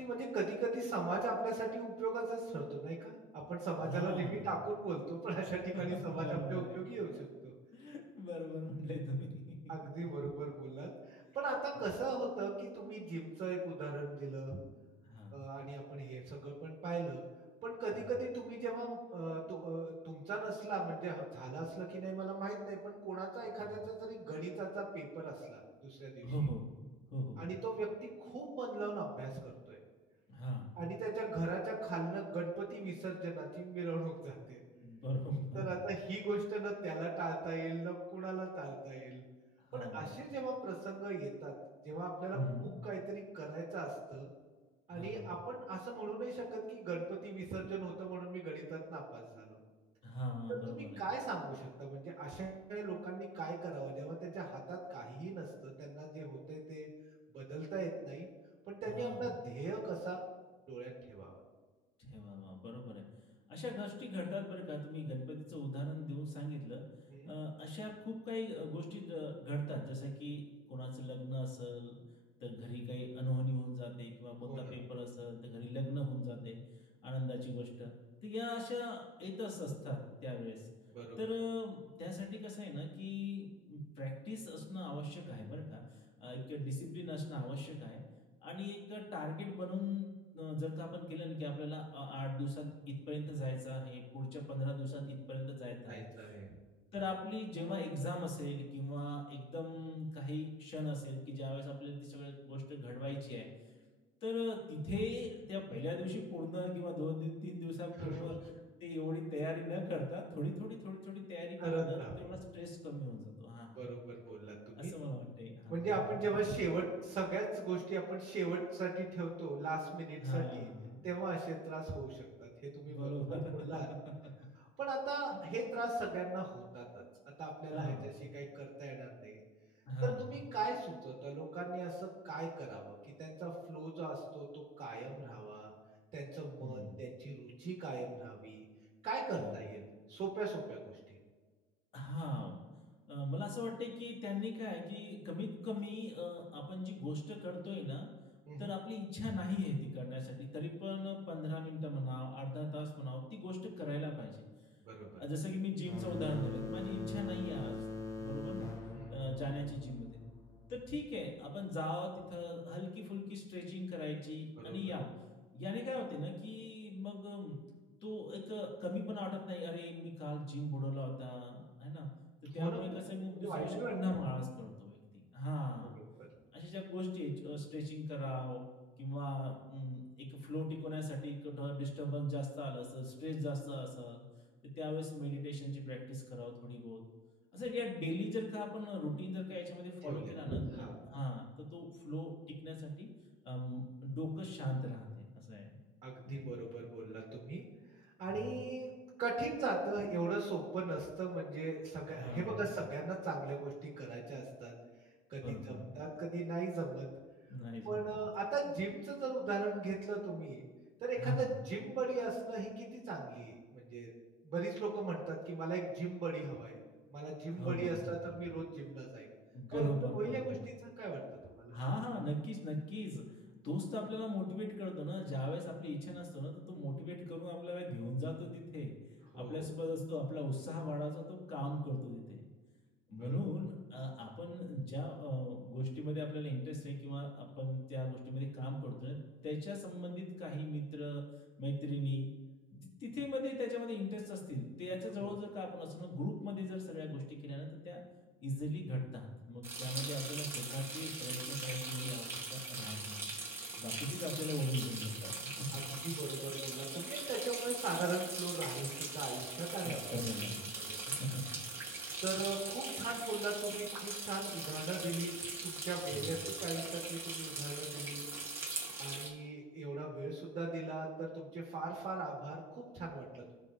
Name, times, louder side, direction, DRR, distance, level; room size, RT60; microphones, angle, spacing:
voice 1, 0.0-7.5 9.7-14.6 15.3-17.2 17.6-26.3 27.4-29.8 30.8-34.6 35.5-39.2 39.7-41.5 41.8-44.3 44.9-49.6 50.7-56.9 57.3-58.3 58.7-60.2 60.7-61.3 67.1-67.3 74.5-74.7 80.9-81.2 95.9-96.5 108.0-108.3 111.6-112.3 113.7-114.9 115.7-120.7 121.0-122.5 122.7-123.9 124.6-127.0 127.4-129.4 130.0-135.7 136.1-138.6 139.0-141.2 148.5-148.7 154.8-155.2 158.9-159.1 164.6-164.8 172.6-172.8 173.4-174.2 176.2-176.3 190.0-190.9 196.0-197.6 198.0-198.9 199.2-204.7 205.3-207.0 207.8-210.6 211.0-214.1 214.4-216.8 217.1-219.3 219.7-219.9 220.1-220.5 220.8-221.7 229.3-229.7 233.2-233.4 245.2-245.3 255.7-260.0 260.9-261.1 262.2-265.3 265.6-268.2 269.0-273.5, right 3 dB, 40° right, -2 dB, 1.6 m, -40 dB
voice 2, 3.8-4.5 5.7-6.8 7.7-9.6 15.0-15.4 17.9-18.0 26.2-26.7 27.1-27.5 30.3-30.7 34.8-35.8 39.7-40.1 42.3-42.7 44.9-45.3 50.0-51.0 58.9-59.2 62.0-63.0 63.5-66.8 67.3-70.4 70.7-72.0 72.4-76.6 77.0-77.9 78.2-80.7 81.2-88.0 88.4-96.3 96.9-103.5 104.2-108.4 108.8-113.9 114.8-115.8 120.2-121.1 122.8-123.4 125.3-125.4 127.7-128.2 129.9-130.2 136.6-136.9 139.4-139.5 141.9-142.6 143.1-148.1 148.6-154.4 155.2-157.8 158.2-158.7 159.1-160.1 160.7-165.1 165.5-167.6 168.0-172.1 172.4-176.0 176.5-178.6 179.0-184.2 184.6-187.0 187.5-193.1 193.4-195.8 198.3-198.5 202.1-202.6 205.4-205.9 207.5-208.1 211.2-211.5 217.5-218.2 219.5-220.6 221.7-228.9 229.3-232.5 233.1-239.2 239.4-241.2 241.6-242.3 242.7-248.0 248.4-253.3 253.8-255.3 255.7-255.8 256.1-256.2 259.8-260.7 261.2-261.4 266.1-266.2, left 1 dB, 40° left, -2 dB, 1.9 m, -40 dB
sound 1, 155.8-161.3, left 3 dB, 20° left, 0.6 m, -43 dB
sound 2, 249.6-269.3, right 3 dB, 15° right, 1.1 m, -42 dB
15.5 x 5.3 x 2.5 m, 1.3 s
cardioid pair, 170°, 14 cm